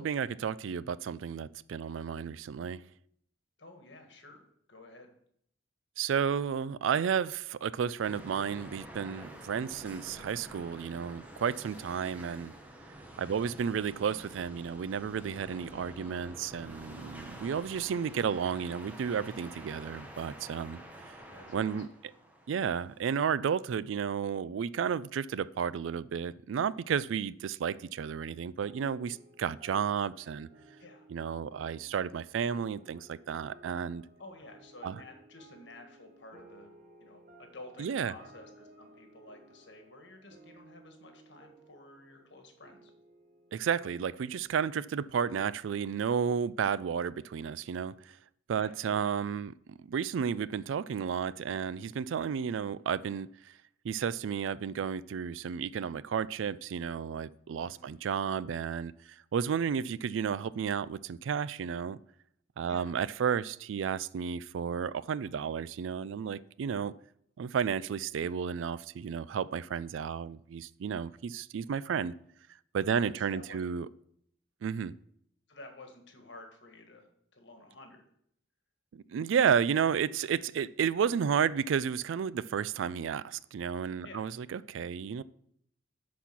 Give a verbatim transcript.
Hoping I could talk to you about something that's been on my mind recently. Oh, yeah, sure. Go ahead. So, I have a close friend of mine. We've been friends since high school, you know, quite some time, and I've always been really close with him. You know, we never really had any arguments, and we always just seem to get along. You know, we do everything together. But um, That's when, awesome. eh, yeah, in our adulthood, you know, we kind of drifted apart a little bit, not because we disliked each other or anything, but, you know, we s- got jobs and, you know, I started my family and things like that. And, Oh, yeah. So a uh, nat just a natural part of the, you know, adulting yeah, process, as some people like to say, where you're just you don't have as much time for your close friends. exactly. Like we just kind of drifted apart naturally, no bad water between us, you know. Yeah. But um recently we've been talking a lot and he's been telling me, you know, I've been he says to me, I've been going through some economic hardships, you know, I've lost my job and I was wondering if you could, you know, help me out with some cash, you know. Um, Yeah. at first he asked me for a hundred dollars, you know, and I'm like, you know, I'm financially stable enough to, you know, help my friends out. He's, you know, he's he's my friend. But then it Right. So turned that wasn't into mhm. so that wasn't too hard for you to to loan a hundred. N yeah, you know, it's it's it it wasn't hard because it was kinda like the first time he asked, you know, and I Yeah. was like, "Okay," you know,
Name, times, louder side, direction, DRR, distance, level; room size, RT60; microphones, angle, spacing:
voice 1, 0.0-2.8 6.0-12.5 13.2-20.8 21.5-21.9 22.5-30.5 31.1-34.0 34.8-35.0 37.8-38.1 43.5-47.9 48.5-49.5 49.8-53.3 53.8-58.9 59.3-62.0 62.6-66.9 67.4-72.1 72.7-73.9 74.6-75.0 78.9-85.2, right 7 dB, 80° right, 18 dB, 0.3 m, -32 dB
voice 2, 3.6-4.4 4.7-5.1 13.2-13.5 21.3-21.8 30.8-31.1 34.2-36.7 37.0-42.9 48.6-48.7 57.7-58.0 62.7-63.0 72.9-73.8 75.5-78.0 84.0-84.3, left 2 dB, 65° left, 4 dB, 1.6 m, -52 dB
sound 1, 7.9-23.1, right 1 dB, 10° right, 1.0 m, -48 dB
sound 2, 28.6-45.4, right 2 dB, 40° right, 0.9 m, -59 dB
10.0 x 4.2 x 5.9 m, 0.70 s
head